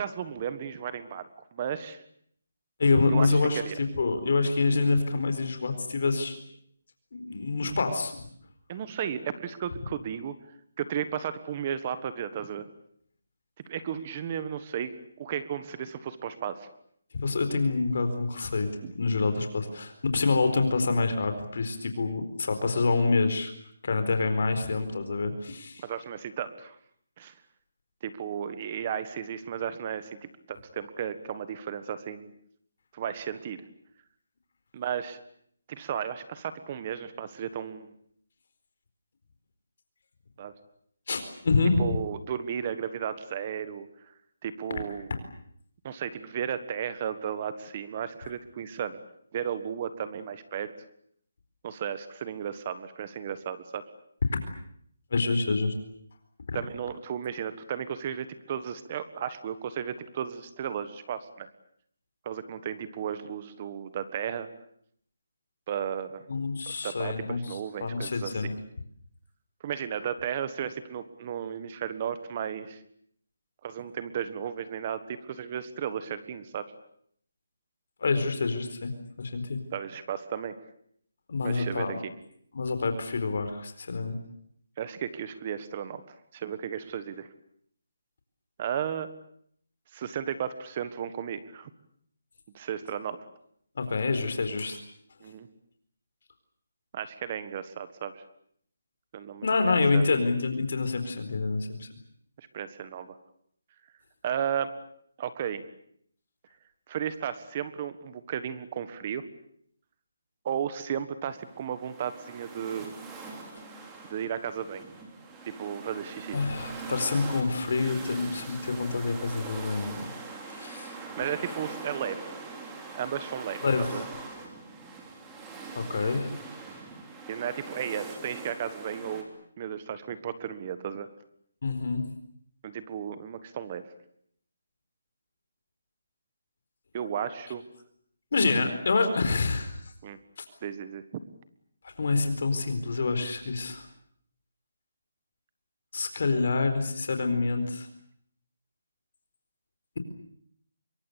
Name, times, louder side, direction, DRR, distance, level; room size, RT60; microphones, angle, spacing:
voice 1, 0.0-2.0 3.1-3.8 8.7-10.3 10.8-12.7 13.7-16.7 18.8-18.9 25.8-26.8 27.2-27.3 28.0-30.2 30.5-32.3 32.9-33.6 34.7-35.2 35.7-37.9 40.4-40.5 41.8-43.9 44.4-45.1 45.8-49.0 49.3-50.7 51.6-53.8 56.5-61.5 62.2-64.5 65.7-66.2 66.6-68.6 69.6-72.8 73.6-76.7 79.7-80.6 81.4-82.1 84.8-86.0 86.3-87.3 88.6-89.1 89.9-91.7 92.5-93.2 95.2-95.5 96.9-98.2 99.1-100.0 102.4-103.2 104.2-104.7 105.2-105.6 106.9-109.2 110.4-112.9 114.0-114.8 115.4-116.4 121.2-122.4 122.9-124.0 127.3-129.3 129.6-131.1 132.6-133.9 136.9-137.6 140.0-140.2 140.6-141.2, right 8 dB, 30° right, 13 dB, 1.5 m, -34 dB
voice 2, 2.8-3.6 4.0-6.4 7.1-8.2 17.1-23.5 23.8-25.8 41.1-41.8 44.7-44.8 54.3-54.4 55.1-55.7 56.5-56.6 66.3-68.5 78.0-78.9 79.2-79.6 81.3-82.0 82.5-84.2 93.8-94.8 99.4-101.9 116.3-120.1 120.5-120.9 123.6-123.9 125.7-126.3 131.6-132.0 138.3-139.8 140.4-140.5 141.8-143.8 145.9-147.9, left 3 dB, 55° left, 8 dB, 4.4 m, -27 dB
sound 1, 111.2-129.2, right 4 dB, 10° right, 3.3 m, -42 dB
26.0 x 23.5 x 8.3 m, 0.66 s
hypercardioid pair, 170°, 0 cm